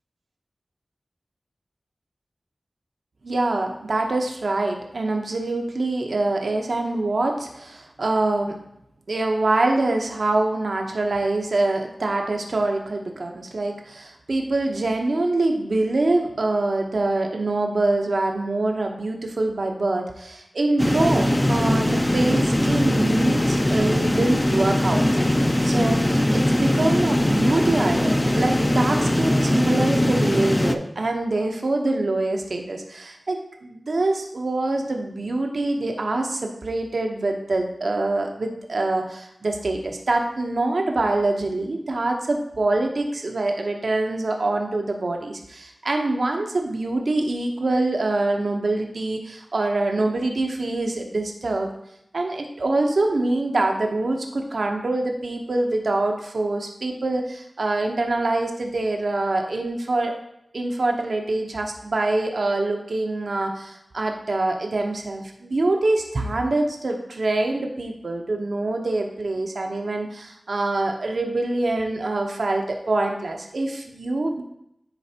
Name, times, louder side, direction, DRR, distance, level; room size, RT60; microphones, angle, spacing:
voice 1, 3.2-8.6 9.1-25.3 25.6-51.7 52.1-60.1 60.5-74.4, right 2 dB, 75° right, 2 dB, 0.7 m, -25 dB
My room and its noisy fan, 20.8-30.8, left 1 dB, 20° left, 0.4 m, -21 dB
9.9 x 4.1 x 2.8 m, 0.80 s
cardioid pair, 40°, 0 cm